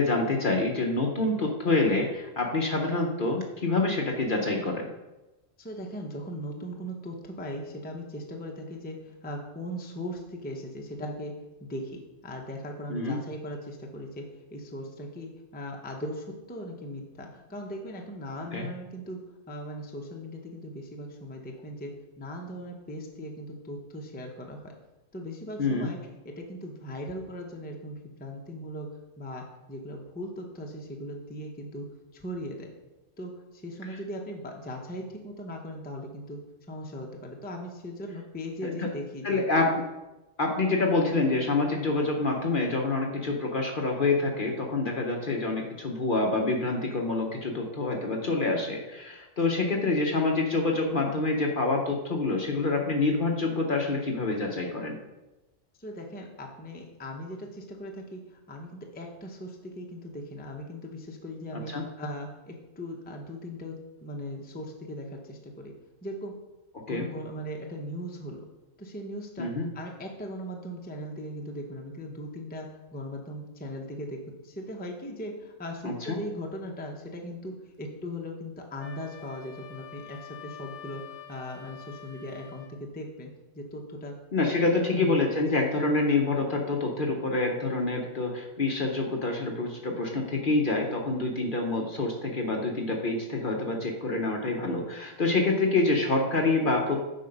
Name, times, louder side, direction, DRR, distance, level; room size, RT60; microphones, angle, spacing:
voice 1, 0.0-4.9 12.9-13.2 18.5-18.7 25.6-25.9 38.6-38.9 39.2-39.8 40.4-55.0 61.5-61.8 66.9-67.0 69.4-69.7 75.8-76.2 84.3-97.0, left 3 dB, 45° left, 1 dB, 1.0 m, -27 dB
voice 2, 5.6-11.3 11.6-14.2 14.5-19.2 19.5-21.9 22.2-24.7 25.1-26.0 26.2-28.9 29.2-31.8 32.1-32.7 33.2-36.4 36.7-39.4 55.8-61.7 62.0-65.7 66.0-66.3 66.9-68.4 68.8-81.0 81.3-84.1 84.4-85.2, equal, 10° left, 1 dB, 0.7 m, -39 dB
Wind instrument woodwind instrument, 78.8-82.8, left 10 dB, 90° left, 1.2 m, -46 dB
7.8 x 4.8 x 5.3 m, 1.0 s
omnidirectional pair, 1.4 m